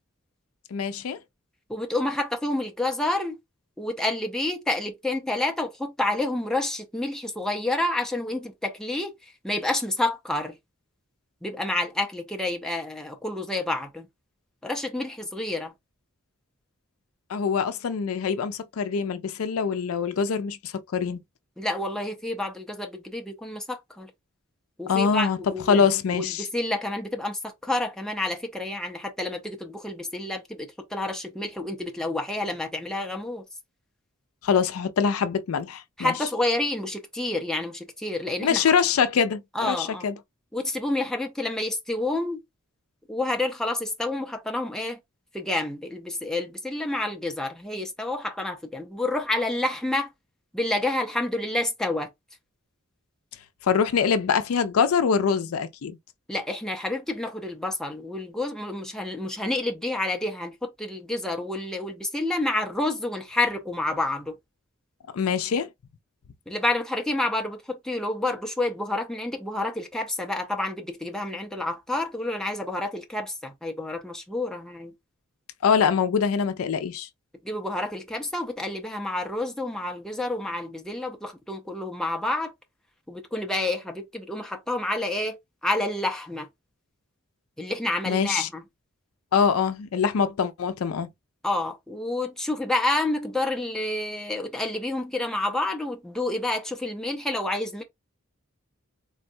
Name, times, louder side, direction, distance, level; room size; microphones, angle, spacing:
voice 1, 0.7-1.2 17.3-21.2 24.9-25.4 25.7-26.5 34.4-36.1 38.4-40.1 53.6-56.0 65.1-65.7 75.6-77.1 88.1-88.5 89.3-91.1, left 6 dB, 90° left, 0.4 m, -24 dB
voice 2, 1.7-3.4 3.8-10.6 11.4-14.1 14.6-15.7 21.6-24.1 24.8-25.9 26.1-33.4 36.0-38.6 39.5-40.1 40.5-42.4 43.1-45.0 45.3-50.1 50.5-52.1 56.3-64.4 66.5-74.9 77.4-82.5 83.1-85.4 85.6-86.5 87.6-88.6 91.4-97.8, left 2 dB, 5° left, 0.5 m, -29 dB
3.7 x 2.1 x 2.6 m
head